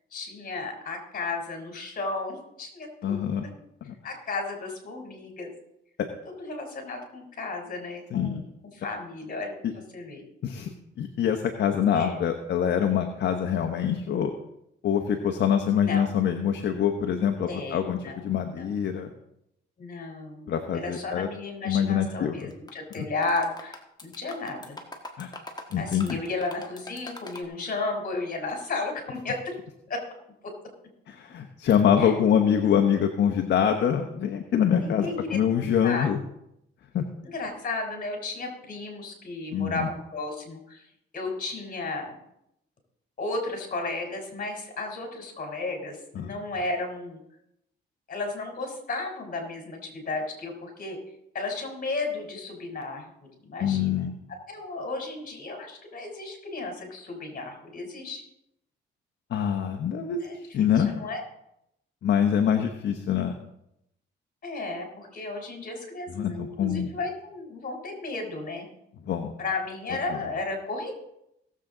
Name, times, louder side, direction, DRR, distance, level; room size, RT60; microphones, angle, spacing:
voice 1, 0.1-3.2 4.0-5.5 6.4-8.4 8.7-10.2 11.9-12.2 15.8-16.1 17.5-18.2 18.5-18.7 19.8-24.8 25.8-29.6 29.9-30.0 30.4-30.5 32.0-32.1 34.8-35.4 35.8-36.1 37.2-40.8 41.1-42.2 43.2-47.2 48.1-51.0 51.3-54.1 54.5-58.2 60.2-60.4 60.8-61.2 64.4-68.7 69.4-70.9, left 3 dB, 45° left, 3 dB, 3.8 m, -34 dB
voice 2, 3.0-3.4 3.8-3.9 8.1-8.4 9.6-9.7 10.4-10.7 11.0-14.3 14.8-19.1 20.5-21.3 21.6-22.5 23.0-23.1 25.2-25.3 25.7-26.2 31.1-36.2 36.9-37.0 39.5-39.9 46.1-46.3 53.6-54.1 59.3-60.2 60.5-60.9 62.0-63.3 66.1-66.9 69.1-69.3 70.1-70.2, left 8 dB, 60° left, 5 dB, 1.0 m, -25 dB
sound 1, 22.4-23.0 23.2-27.4, left 2 dB, 20° left, 1.5 m, -42 dB
18.0 x 7.5 x 3.9 m, 0.81 s
cardioid pair, 90°, 20 cm